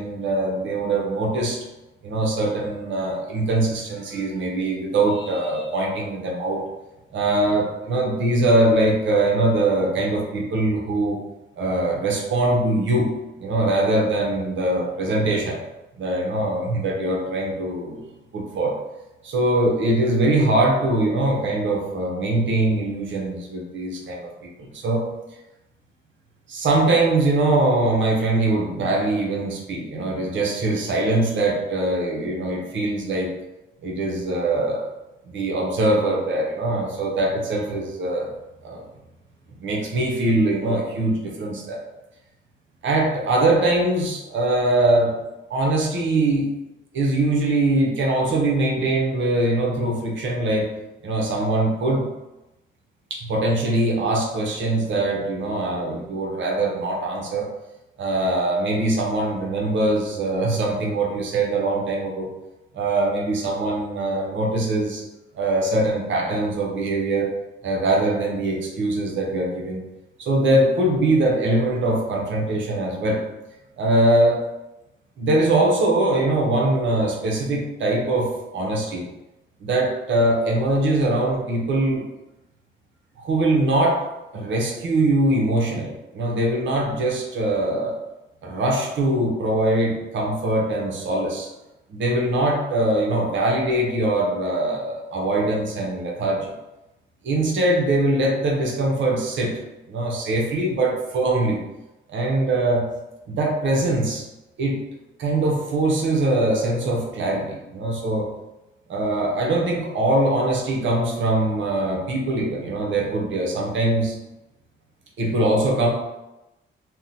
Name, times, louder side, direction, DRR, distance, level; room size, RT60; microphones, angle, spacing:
voice 1, 0.0-1.6 2.0-6.6 7.1-11.2 11.6-13.1 13.4-15.6 16.0-18.1 18.3-18.8 19.2-25.1 26.5-33.3 33.8-34.9 35.3-38.3 38.6-38.9 39.5-41.8 42.8-45.2 45.5-46.5 46.9-50.7 51.0-52.1 53.1-57.5 58.0-62.3 62.7-65.0 65.3-67.3 67.6-69.8 70.2-73.2 73.8-74.4 75.2-79.1 79.6-82.0 83.2-84.1 84.3-87.9 88.4-91.5 91.9-96.5 97.2-99.6 99.9-101.6 102.1-102.9 103.3-104.2 104.6-104.8 105.2-108.3 108.9-114.2 115.2-115.9, right 2 dB, 70° right, -1 dB, 0.7 m, -22 dB
2.8 x 2.2 x 3.9 m, 0.95 s
cardioid pair, 115°, 20 cm